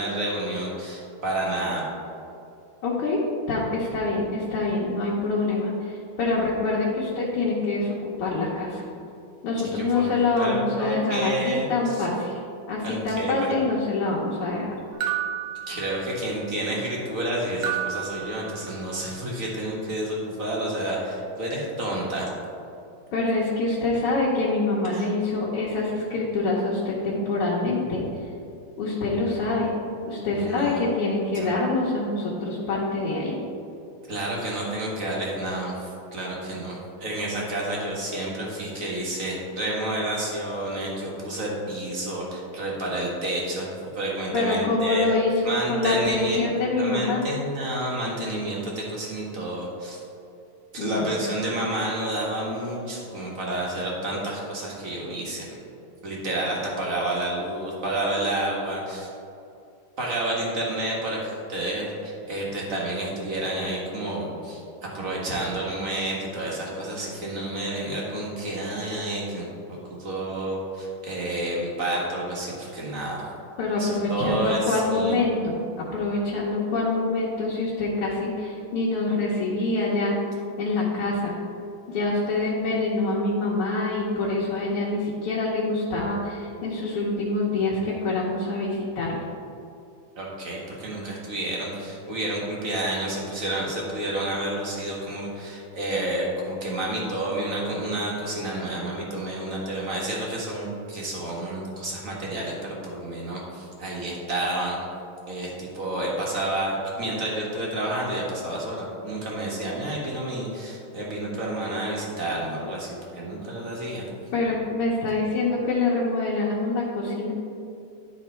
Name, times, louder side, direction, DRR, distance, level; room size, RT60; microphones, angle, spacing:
voice 1, 0.0-1.8 9.7-12.1 12.8-13.3 15.7-22.3 24.9-25.1 30.3-30.8 31.4-31.5 34.1-45.0 45.4-46.4 46.8-50.0 50.7-55.6 56.0-59.1 60.0-64.6 64.9-73.3 73.8-75.2 90.1-104.8 105.3-114.0, right 1 dB, 40° right, -4 dB, 1.6 m, -30 dB
voice 2, 2.8-3.2 3.5-8.8 9.4-12.3 12.7-14.7 23.1-28.0 28.8-29.7 30.1-33.4 44.3-45.3 45.7-47.2 50.8-51.2 73.6-80.2 80.6-81.3 81.9-89.2 114.3-117.3, left 3 dB, 85° left, -6 dB, 2.0 m, -25 dB
sound 1, 15.0-16.5 17.6-19.1, right 10 dB, 90° right, 1.7 m, -31 dB
10.5 x 3.8 x 4.4 m, 2.6 s
omnidirectional pair, 2.4 m